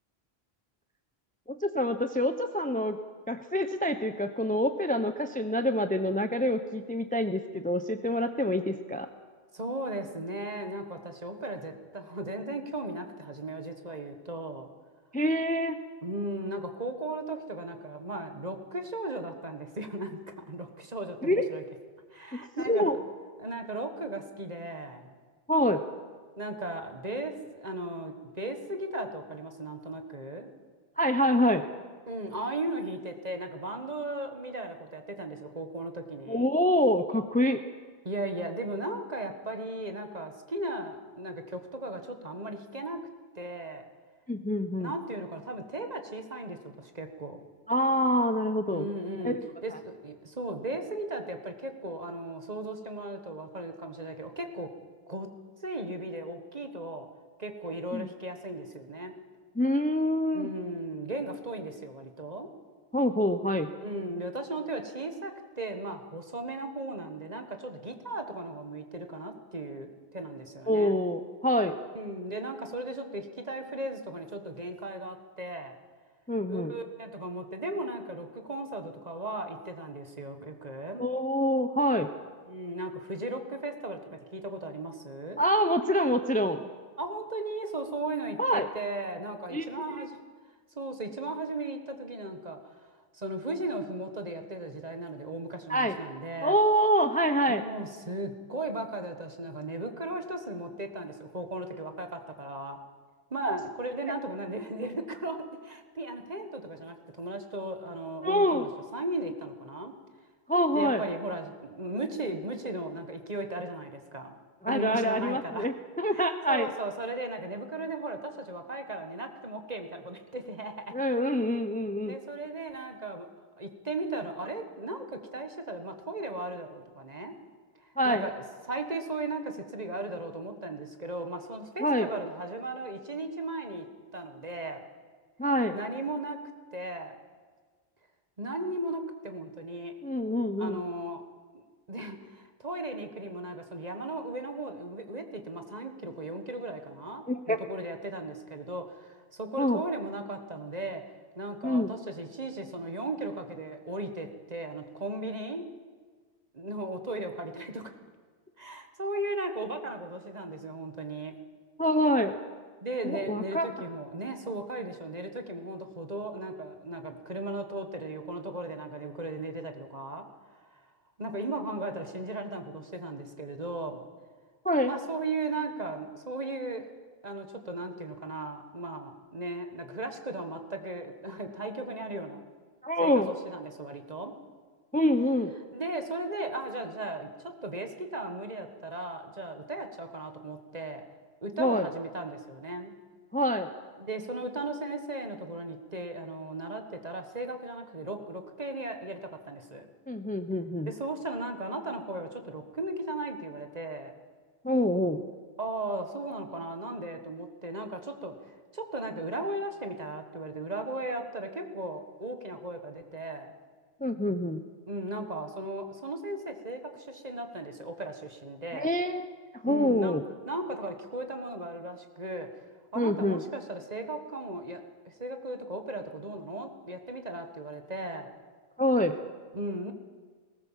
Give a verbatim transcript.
オチョさん、私、オチョさんの学生時代というか、このオペラの歌手になるまでの流れを聞いてみたいんですけど、教えてもらってもいいですか？そうですね。なんか私、オペラ絶対、全然興味なくて、初めは実は言うと、へえ、うん、なんか高校の時とか、なんか、まあ、ロック少女だったんですよ。なんか、ロック少女って面白いけど。え、なんか、そう、なんかロックが好きで、はい。なんか、ベース、あの、ベースギターってわかりますなんとなく。はいはいはい。うん、ああいうの弾いてて、なんかバンドみたいなことやってたんですよ、高校の時に。おー、かっこいい。いやいや、でもなんかやっぱり、なんか好きな、なんか曲とかがちょっとあんまり弾けなくて、うんうんうん。なんていうのかな、多分手が小さいんですよ、私結構。ああ、なるほうんど。え、うん。です、そう、ベースギターってやっぱり結構、あの、想像してもらうと分かるかもしれないけど、結構ごっつい指で大きいと結構いろいろ弾きやすいんですよね。うん。ううーん。ん、弦が太いんですよ、割と。ほうほう、はい。うん、で、私の手は小さくて、まあ、細めの方なんで、なんかちょっとギターとかの方が向いてるかなっていう手なんですよね。おー、はい。うん、で、なんかそれでちょっと弾きたいフレーズとかにちょっと限界があって、ううんうん。ーとか思って、でもなんかロックコンサートとかは行ってたんですよ、よく。おー、はい。うん、なんかフジロックフェスティバルとかって聞いたことあります？ああ、もちろんもちろん。あ、本当にそう、そういうの言ってはて、なんかい。一番はじ、えそうそう、一番初めに行った時なんか、その富士のふもとでやってた時代なので、大昔のはい。話なんで、おー、はいはい。もうすっごいバカで私なんか寝袋を一つ持って行ったんですよ、高校の時若かったから。まあ、これでなんとかな、寝寝袋ピあのテントとかじゃなくて友達とあのう女友達とん。さんにんで行ったのかな。で、やっはいはい。ぱりほら、無知、無知のなんか勢いってあるじゃないですか。あるあるあ何も知らりますね。ないから。はい。そうそう、それでなんか寝袋でほら、私たち若いから寝なくても OK みたいなこと言ってて。うんうんうんうんうで、ん。それでなんか行ってみたら、あれなんか期待してたら、まあトイレはあるだろうとかね。なんかはい。最低そういうなんか設備があるだろうと思ったんですけど、まあそのフェスはい。ティバルが始まるいちにちまえに行ったので、はい。何もなくて、何にもなくて本当に。うんうんうあん。の、で、トイレに行くにもなんかその山の上の方、上、上って言ってまあさんキロかよんキロぐらいかなのところでやってたんですけれど、そこでトイレもなかったので、なんかうん。私たちいちいちそのよんキロかけて降りてって、あのコンビニのおトイレを借りたりとか、そういうなんかおバカなことをしてたんですよ、本当に。はい。で、お、ね、寝る時若もね、そう若いでしょ、寝る時も本当歩道、なんか、なんか車の通ってる横のところでなんかで遅れで寝てたりとか、なんか今考えたら信じられないことをしてたんですけれど、はい。まあそういうなんか、そういう、あの、ちょっとなんていうのかな、まあね、なんかクラシックとは全く対極にあるような生活をしてたんです、割と。うんうん。で、それで、あ、じゃあ、じゃあ、ちょっとベースギター無理だったら、じゃあ歌やっちゃおうかなと思って、歌を始めはたんですよね。い。はい。で、その歌の先生のところに行って、あの、習ってたら、声楽じゃなくてロック、ロック系でや、やりたかったんです。うんうんうんうで、ん。そうしたらなんか、あなたの声はちょっとロック向きじゃないって言われて、おうああ、そうなのかな、なんでと思って、なんかちょっと、ちょっとなんか裏声出してみたらって言われて、裏声やったら結構大きな声が出て、おう。うんうんうん。うん、なんかその、その先生、声楽出身だったんですよ、オペラ出身で。えー、うん、なん、ほなんかだから聞こえたものがあるらしく、あう。うなたもしかんしたら声楽かも、いや、声楽とかオペラとかどうなのってやってみたらって言われて、うん。はい。うん、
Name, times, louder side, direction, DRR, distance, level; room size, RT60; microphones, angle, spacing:
voice 1, 1.5-3.0 3.3-9.1 15.1-15.8 21.2-21.5 22.3-23.0 25.5-25.8 31.0-31.7 36.3-37.6 44.3-44.9 47.7-48.9 49.2-49.5 57.9-58.1 59.6-60.5 62.9-63.7 70.7-71.8 76.3-76.7 81.0-82.1 85.4-86.6 88.4-88.7 89.5-89.7 90.0-90.1 95.7-96.0 96.4-97.6 104.1-104.2 108.2-108.7 110.5-111.0 114.6-116.7 120.9-122.2 128.0-128.2 131.8-132.1 135.4-135.8 140.0-140.8 147.3-147.6 149.6-149.8 151.6-152.0 161.8-162.4 163.0-163.7 174.6-174.9 182.8-183.3 184.9-185.5 191.6-191.9 193.3-193.7 200.1-200.9 204.6-205.2 214.0-214.6 218.7-219.3 219.6-220.2 223.0-223.4 228.8-229.2, equal, 10° left, 9 dB, 0.7 m, -26 dB
voice 2, 9.5-14.7 16.0-20.2 20.5-21.6 22.1-22.9 23.4-25.1 26.4-30.5 32.1-36.5 38.0-43.0 43.3-43.8 44.8-47.4 48.7-54.7 55.1-55.3 55.6-57.1 57.4-59.1 60.3-62.5 63.8-71.0 71.9-75.7 76.5-81.1 82.5-85.4 87.0-90.2 90.7-92.6 93.1-96.6 97.5-102.8 103.3-105.4 105.6-109.9 110.7-114.3 114.6-115.7 116.1-120.8 122.0-123.3 123.6-127.3 128.0-133.8 134.1-134.8 135.7-136.4 136.7-137.1 138.4-139.9 140.6-141.2 141.5-141.6 141.9-151.0 151.3-155.6 156.5-157.9 158.6-161.3 162.8-170.3 170.7-170.8 171.2-174.0 174.8-176.8 177.2-182.4 183.0-184.3 185.7-191.0 191.4-192.9 194.0-199.2 199.4-199.9 200.8-204.1 205.6-213.5 214.9-218.9 219.7-220.2 220.4-222.5 222.9-228.3 229.5-229.9, right 2 dB, 40° right, 6 dB, 1.7 m, -36 dB
20.0 x 18.5 x 7.4 m, 1.5 s
omnidirectional pair, 1.1 m